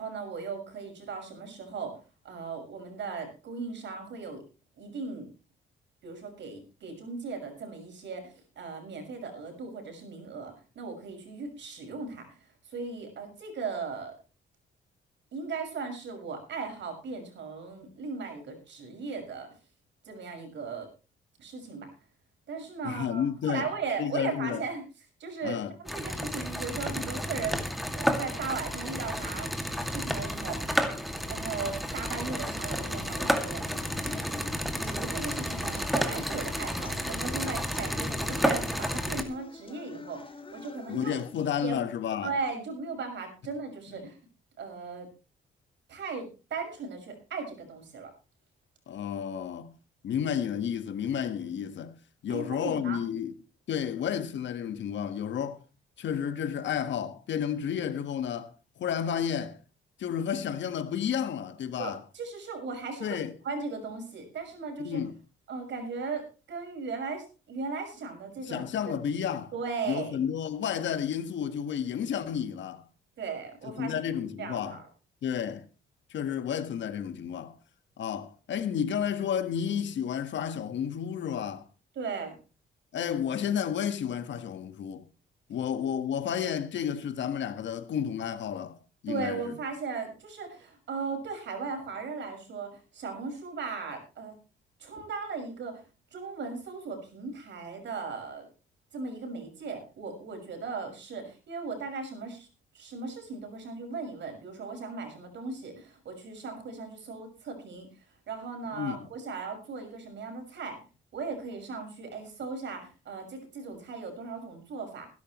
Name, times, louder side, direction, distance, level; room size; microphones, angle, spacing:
voice 1, 0.0-2.0 2.2-4.4 4.8-5.3 6.0-14.1 15.3-19.5 20.0-20.9 21.4-21.9 22.5-24.8 25.2-27.6 27.9-30.8 31.3-33.9 34.8-41.2 41.6-41.8 42.2-44.2 44.6-45.1 45.9-48.1 52.3-53.0 61.8-65.0 65.5-68.7 69.5-70.2 73.2-74.1 74.4-74.9 81.9-82.3 89.1-94.3 94.8-95.8 96.1-98.5 98.9-102.5 102.7-107.9 108.3-110.8 111.1-115.1, right 4 dB, 65° right, 6.4 m, -37 dB
voice 2, 22.8-23.7 24.0-24.6 25.4-25.7 40.9-42.3 43.9-44.1 48.9-49.7 50.0-52.0 52.2-53.3 53.7-55.6 56.0-58.5 58.8-59.6 60.0-62.0 63.0-63.3 64.8-65.2 68.4-69.5 69.9-72.8 73.6-74.8 75.2-75.7 76.1-77.5 78.0-81.6 82.9-85.1 85.5-88.8 89.0-89.6 108.7-109.0, left 8 dB, 65° left, 1.6 m, -31 dB
sound 1, 25.9-39.2, equal, ahead, 2.4 m, -31 dB
sound 2, 33.7-41.7, left 3 dB, 25° left, 2.1 m, -47 dB
22.0 x 11.5 x 3.1 m
cardioid pair, 90°, 20 cm